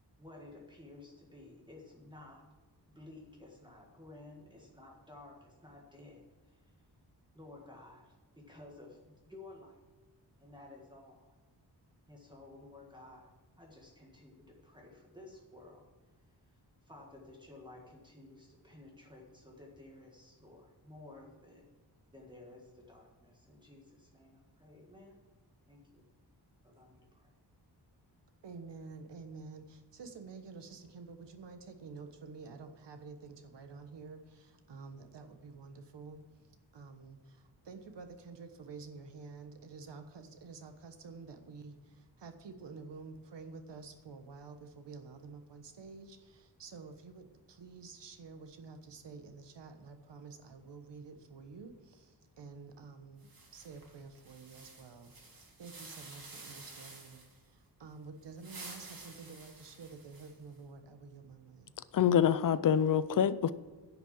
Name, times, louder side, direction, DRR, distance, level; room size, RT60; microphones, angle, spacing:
voice 1, 0.2-2.4 2.9-6.2 7.3-9.8 10.4-11.3 12.1-13.3 13.6-15.8 16.9-21.7 22.1-25.1 25.7-26.1 26.6-27.3, left 2 dB, 10° right, -1 dB, 1.6 m, -54 dB
voice 2, 28.4-36.2 36.7-61.7, right 4 dB, 85° right, 7 dB, 1.2 m, -50 dB
sound 1, 53.2-57.4 58.2-60.5, right 3 dB, 55° right, 2.4 m, -51 dB
voice 3, 61.9-63.5, left 8 dB, 55° left, 15 dB, 0.5 m, -26 dB
10.5 x 5.8 x 7.4 m, 1.3 s
wide cardioid pair, 175°, 41 cm